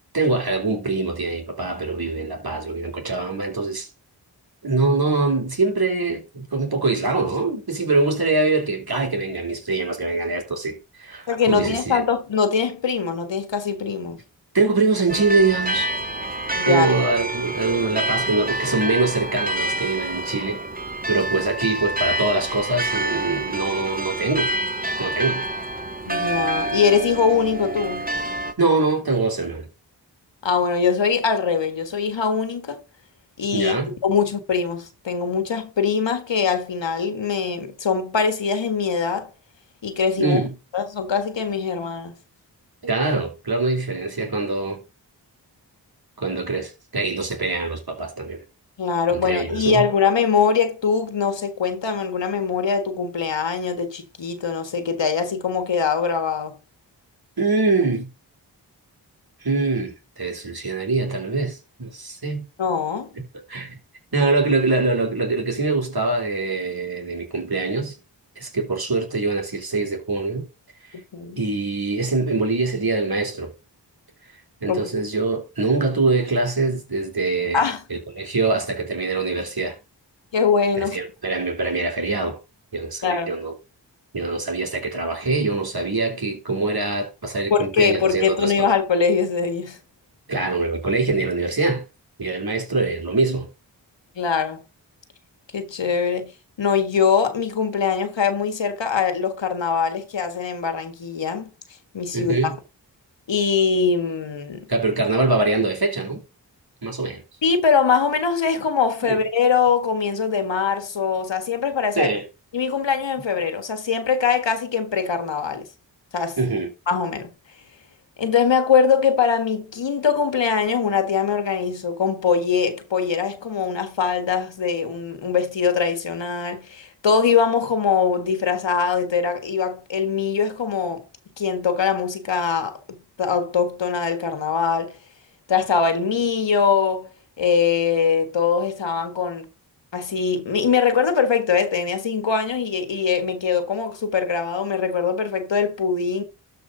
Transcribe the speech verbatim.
Tengo algún primo, tiene mi papá, pero vive en La Paz, yo vivo en Cochabamba, entonces no, no, siempre como un poco aislado, ¿no? Sí, pero me gustaría ver que, ay, que vengan mis primos, que vengan estos, sí. Porque no Entonces, tienes sí. tantos, no tienes primos, no tienes casi primos. Tengo primos en Chile, digamos. Tengo Ya. al- algunos en La Paz que, no- que son menos cercanos a los que viven en Chile, pero pues aquí, pues para todas las cosas, mm, no, no tengo, no tengo. Ya. Y eres hijo único tú. No, no, tengo dos hermanos. Ah, bueno, yo soy al revés, yo soy hija única y ¿Ya? tengo muchos primos. Tengo muchas primas que al final me son parecidas en mi edad y crecimos Mm, juntas, son casi que mis hermanas. claro, claro, no hay diferencia cuando, cuando creces. Ahí no se pegan los papás también, Claro, bueno, entre ellos, ¿y ¿no? alguna memoria, tú, no sé, cuéntame alguna memoria de tu cumpleaños, de chiquito, no sé, que te haya así como quedado grabado? Mm, mm, te desilusionaría tal vez, no sé. No, No, lo, que- lo, que- lo, lo, lo, lo que lo que sí me gustaba de, de mi cumpleaños es que por suerte yo nací el seis de junio ujú, y es en, en Bolivia es el Día del Maestro. ok. Entonces yo nunca tuve clases desde Ah, el colegio hasta que terminé la universidad. qué Es bueno, decir, para mí, para mí era feriado. Yo no sabía, yo claro. no, yo no sabía hasta que trabajé, yo no sabía que, cómo era pasar el ¿Por qué? cumpleaños ¿Por qué haciendo tú no otras ibas cosas. al colegio ese día? Claro, no en el colegio ni en la universidad. Día del Maestro es lo mismo. Claro, qué chévere. No, yo, mi cumpleaños cae muy cerca a los carnavales que hacen en Barranquilla, mi ciudad. Ujú. Y mm, Claro, pero el carnaval va variando de fecha, ¿no? Más o menos. sí, pero más o menos es como Sí. febrero, comienzos de marzo, o sea, siempre es para esa época. Sí. Y mi cumpleaños es en febrero, o sea, siempre cae casi que en precarnavales, o sea, es Ujú. más o menos. Entonces me acuerdo que para mi quinto cumpleaños una tía me organizó con polle polleras, es como unas faldas de un, un vestido tradicional. Todos íbamos como disfrazados, y todo era, iba, el millo es como quien toca la música autóctona del carnaval. Entonces estaba el millo, eh, todos estaban con así, y me recuerdo perfecto, eh, tenía cinco años y, y, eh, me quedó como súper grabado, me recuerdo perfecto del pudín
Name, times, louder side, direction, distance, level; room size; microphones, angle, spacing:
voice 1, 0.1-3.9 4.6-12.0 14.5-15.9 16.6-20.6 21.1-24.5 25.0-25.5 28.6-29.7 33.5-34.0 40.2-40.5 42.8-44.8 46.2-48.4 49.1-49.9 57.4-58.1 59.4-62.5 63.2-63.8 64.1-68.0 68.4-70.4 71.4-73.5 74.6-79.8 80.8-82.4 82.7-83.5 84.1-88.7 90.3-91.9 92.2-93.5 102.1-102.5 104.7-106.2 106.8-107.2 109.1-109.2 112.0-112.2 116.4-116.7, right 3 dB, 55° right, 3.3 m, -23 dB
voice 2, 11.3-14.2 16.5-16.9 26.1-28.1 30.4-32.8 33.4-33.7 34.0-39.3 39.8-40.4 40.7-42.1 48.8-56.6 62.6-63.1 71.1-71.4 74.7-74.9 77.5-77.8 80.3-81.0 83.0-83.3 87.5-89.8 94.2-94.6 95.5-96.3 96.6-101.5 101.9-102.5 103.3-104.7 107.4-112.1 112.5-115.7 116.1-116.4 116.9-117.3 118.2-131.0 131.4-135.0 135.5-137.1 137.4-139.5 139.9-146.2, left 6 dB, 85° left, 1.6 m, -22 dB
sound 1, 15.1-28.5, right 1 dB, 20° right, 1.3 m, -27 dB
12.5 x 4.9 x 3.8 m
cardioid pair, 40°, 43 cm